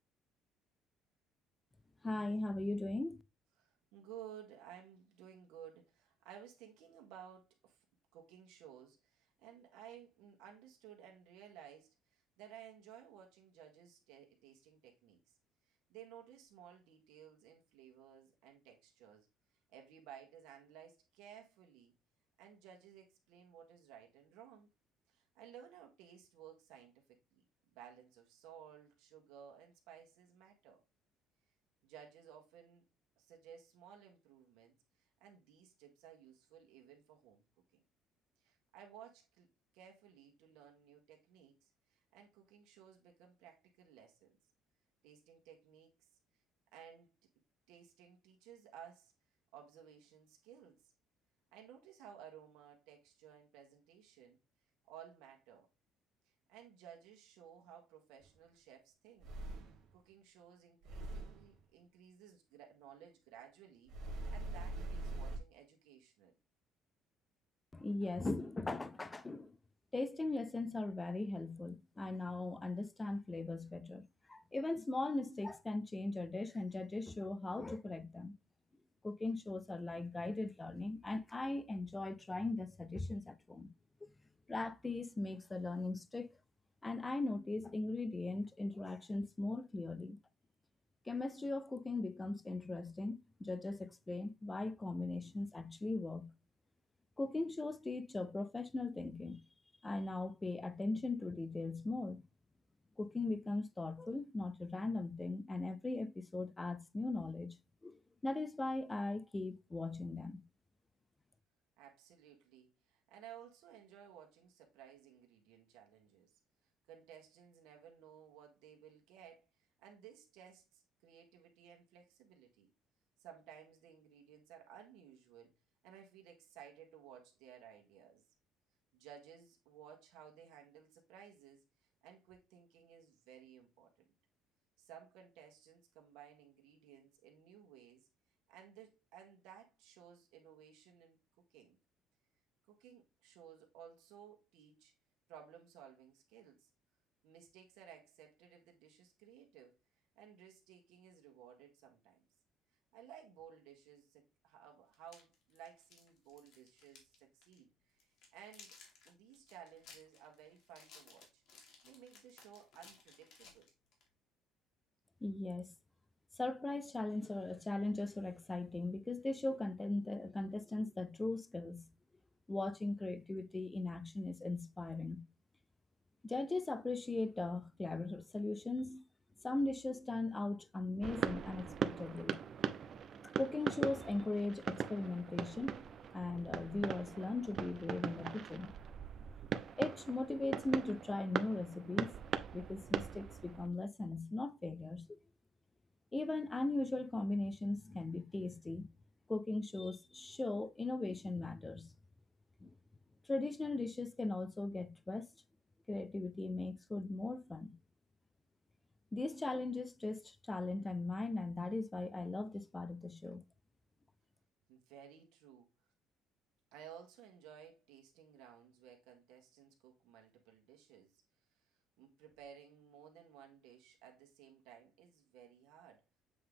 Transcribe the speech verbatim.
Hi, how are you doing? Good, I'm doing good. I was thinking about f- cooking shows and I mm, understood and realized that I enjoy watching judges ta- tasting techniques. They notice small details in flavors and textures. Every bite is analyzed carefully, and judges explain what is right and wrong. I learn how taste works scientifically. Balance of salt, sugar, and spices matter. Judges often suggest small improvements, and these tips are useful even for home cooking. I watch c- carefully to learn new techniques, and cooking shows become practical lessons. Tasting techniques and t- tasting teaches us observation skills. I notice how aroma, texture, and presentation all matter, and judges show how professional chefs think. Cooking shows increasingly increases gra- knowledge gradually, and that makes watching educational. Yes, tasting lessons are very helpful. I now understand flavors better. Even small mistakes can change a dish, and judges show how to correct them. Cooking shows are like guided learning, and I enjoy trying the suggestions at home. Practice makes the learning stick, and I notice ingredient interactions more clearly. Chemistry of cooking becomes interesting. Judges explain why combinations actually work. Cooking shows teach uh, professional thinking. I now pay attention to details more. Cooking becomes thoughtful, not a random thing, and every episode adds new knowledge. That is why I keep watching them. Absolutely. And I also enjoy watching surprise ingredient challenges. Contestants never know what they will get, and this tests creativity and flexibility. Sometimes the ingredients are unusual, and I feel excited to watch their ideas. Judges watch how they handle surprises, and quick thinking is very important. Some contestants combine ingredients in new ways, and, the, and that shows innovation in cooking. Cooking shows also teach problem solving skills. Mistakes are accepted if the dish is creative, and risk taking is rewarded sometimes. I like bold dishes, suc- how, how like seeing bold dishes succeed, and these challenges are very fun to watch. They make the show unpredictable. Yes, surprise challenge or challenges are exciting because they show content, contestants the true skills. Watching creativity in action is inspiring. Judges appreciate uh, clever solutions. Some dishes turn out amazing unexpectedly. Cooking shows encourage experimentation, and uh, viewers learn to be brave in the kitchen. It motivates me to try new recipes because mistakes become lessons, not failures. Even unusual combinations can be tasty. Cooking shows show innovation matters. Traditional dishes can also get twists. Creativity makes food more fun. These challenges test talent and mind, and that is why I love this part of the show. Very true. I also enjoy tasting rounds where contestants cook multiple dishes. Mm, Preparing more than one dish at the same time is very hard.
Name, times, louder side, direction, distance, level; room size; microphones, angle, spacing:
voice 1, 2.0-3.2 67.7-69.6 69.9-74.0 74.3-78.3 79.0-83.7 84.0-84.1 84.5-86.3 86.8-90.2 91.1-96.3 97.2-99.4 99.8-102.2 103.0-107.5 107.8-107.9 108.2-110.4 165.2-165.7 166.4-171.9 172.5-175.2 176.2-179.0 179.4-182.4 183.4-185.8 186.1-188.7 189.8-192.1 192.5-195.2 196.1-198.9 199.3-201.9 202.6-202.7 203.3-205.3 205.9-207.8 209.1-213.4, left 2 dB, 15° left, 0.5 m, -39 dB
voice 2, 3.6-7.8 8.1-15.2 15.7-19.3 19.7-21.9 22.4-24.7 25.1-26.9 27.3-27.4 27.7-30.8 31.8-32.9 33.2-37.4 37.7-37.8 38.4-39.5 39.7-44.3 45.0-45.9 46.7-47.1 47.7-49.1 49.5-50.9 51.5-54.4 54.9-55.7 56.2-59.3 59.9-63.9 64.3-66.4 111.8-116.3 116.9-119.5 119.8-122.7 123.2-125.6 125.8-128.2 128.9-131.6 132.0-134.1 134.8-138.1 138.5-141.8 142.7-144.9 145.3-146.7 147.2-149.8 150.1-152.2 152.9-158.7 159.0-161.4 161.8-163.7 214.7-215.7 216.7-221.2 222.0-226.0, right 9 dB, 90° right, 1.5 m, -57 dB
sound 1, 58.2-58.3 59.2-59.9 60.8-61.5 63.9-65.4, right 2 dB, 65° right, 1.3 m, -42 dB
sound 2, 154.9-157.2 157.4-157.6 158.0-164.1, left 4 dB, 75° left, 2.3 m, -60 dB
sound 3, 181.0-193.7, right 7 dB, 45° right, 0.5 m, -41 dB
7.7 x 3.7 x 3.7 m
cardioid pair, 125°, 0 cm